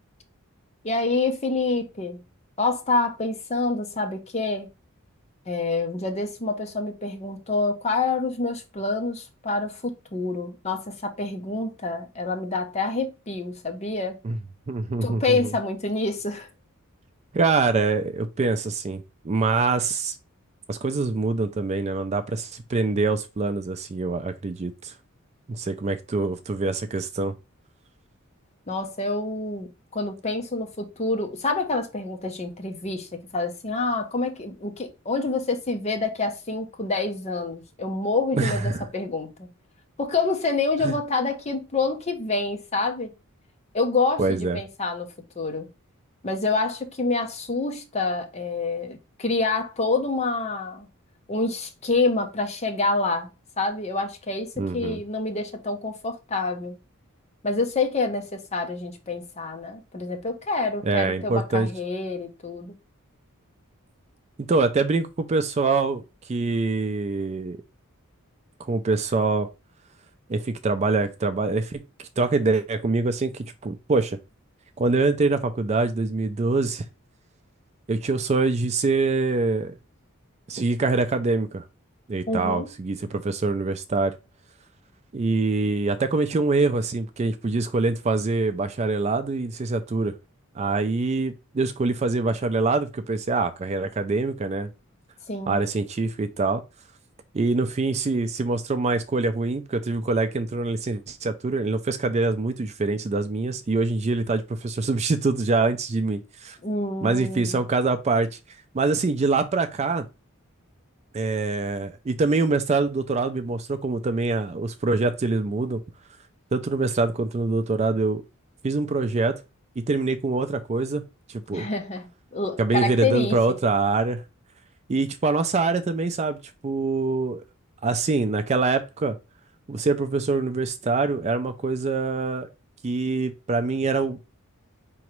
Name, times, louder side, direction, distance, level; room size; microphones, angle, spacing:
voice 1, 0.8-2.2 2.6-4.7 5.5-14.2 15.0-16.5 28.7-29.7 29.9-39.5 40.0-43.1 43.7-45.1 45.4-45.7 46.2-50.9 51.3-53.3 53.6-56.8 57.4-62.7 82.3-82.7 95.3-95.6 106.6-107.6 121.5-123.4, left 3 dB, 30° left, 0.7 m, -27 dB
voice 2, 14.7-15.5 17.3-20.2 20.7-24.9 25.5-27.3 38.3-38.9 40.8-41.0 44.2-44.6 54.6-55.0 60.8-61.7 64.5-66.0 66.3-67.6 68.6-69.5 70.3-74.2 74.8-76.8 77.9-79.8 80.5-81.6 82.1-84.1 85.1-90.2 90.6-94.7 95.5-96.6 97.3-106.6 107.0-108.3 108.7-110.1 111.1-115.8 116.5-118.2 118.6-119.4 119.9-121.0 121.3-121.7 122.6-124.2 124.9-127.4 127.8-129.2 129.7-132.5 132.8-134.2, right 3 dB, 30° right, 0.4 m, -24 dB
4.8 x 3.1 x 3.0 m
head